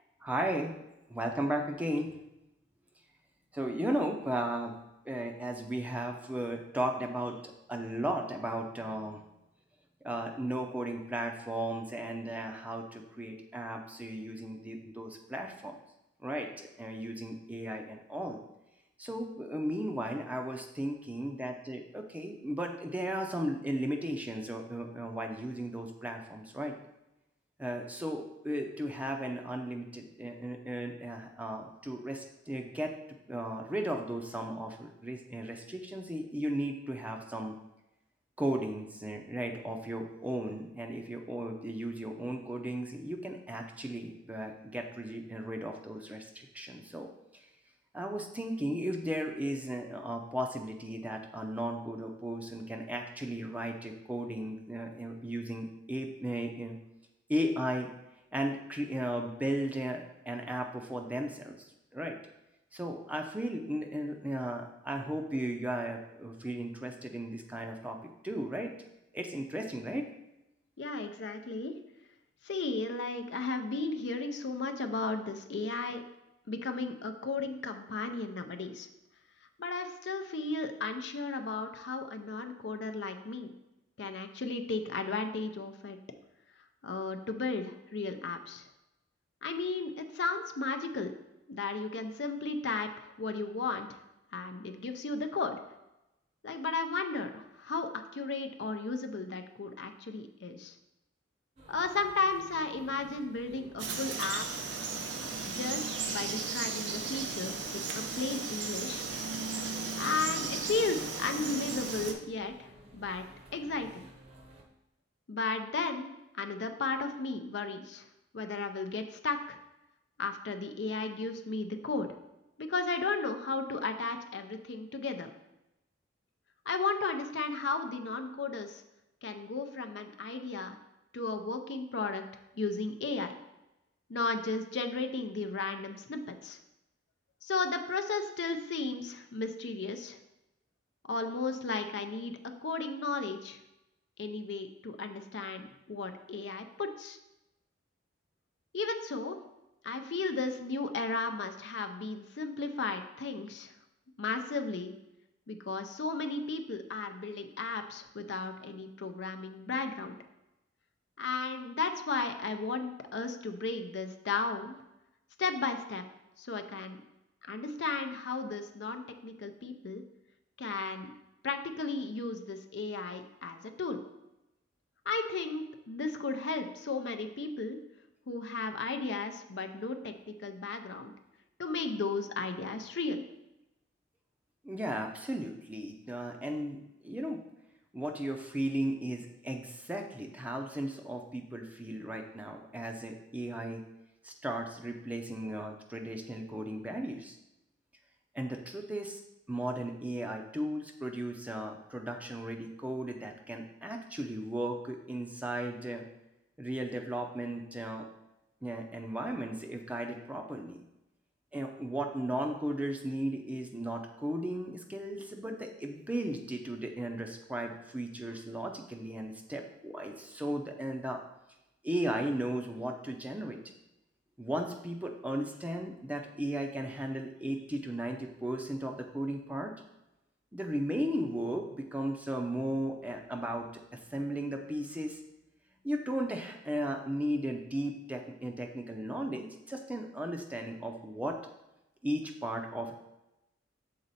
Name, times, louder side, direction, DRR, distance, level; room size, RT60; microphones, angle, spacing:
voice 1, 0.2-0.8 1.1-2.2 3.5-4.8 5.0-9.2 10.0-15.8 16.2-18.4 19.0-26.7 27.6-33.0 33.3-37.5 38.4-47.1 47.9-56.8 57.3-57.9 58.3-62.2 62.7-68.0 68.2-68.7 69.1-70.1 184.6-187.4 187.9-193.8 194.2-197.4 198.3-199.2 199.5-206.1 206.6-208.1 208.6-210.8 211.5-221.2 221.8-223.6 224.4-229.7 230.5-233.7 233.9-235.2 235.8-241.4 242.0-242.9, right 1 dB, 10° right, 3 dB, 0.5 m, -36 dB
voice 2, 70.8-71.8 72.4-76.0 76.5-78.9 79.6-83.5 84.0-86.0 86.8-88.7 89.4-91.1 91.5-93.9 94.3-95.6 96.4-100.7 101.7-104.6 105.4-109.0 110.0-113.2 113.5-114.0 115.3-118.1 118.3-119.6 120.2-122.1 122.6-125.3 126.7-128.8 129.2-130.8 131.1-132.2 132.6-133.3 134.1-136.6 137.4-140.2 141.0-143.6 144.2-147.2 148.7-149.4 149.8-153.7 154.2-154.9 155.5-160.2 161.2-164.8 165.4-166.0 166.4-167.0 167.5-170.0 170.6-171.1 171.4-174.0 175.1-177.8 178.3-181.1 181.6-183.2, left 4 dB, 65° left, 7 dB, 0.5 m, -35 dB
sound 1, 101.6-114.6, right 1 dB, 35° right, 0.8 m, -54 dB
Frog, 103.8-112.1, right 4 dB, 85° right, 0.7 m, -36 dB
6.5 x 4.0 x 4.1 m, 0.91 s
head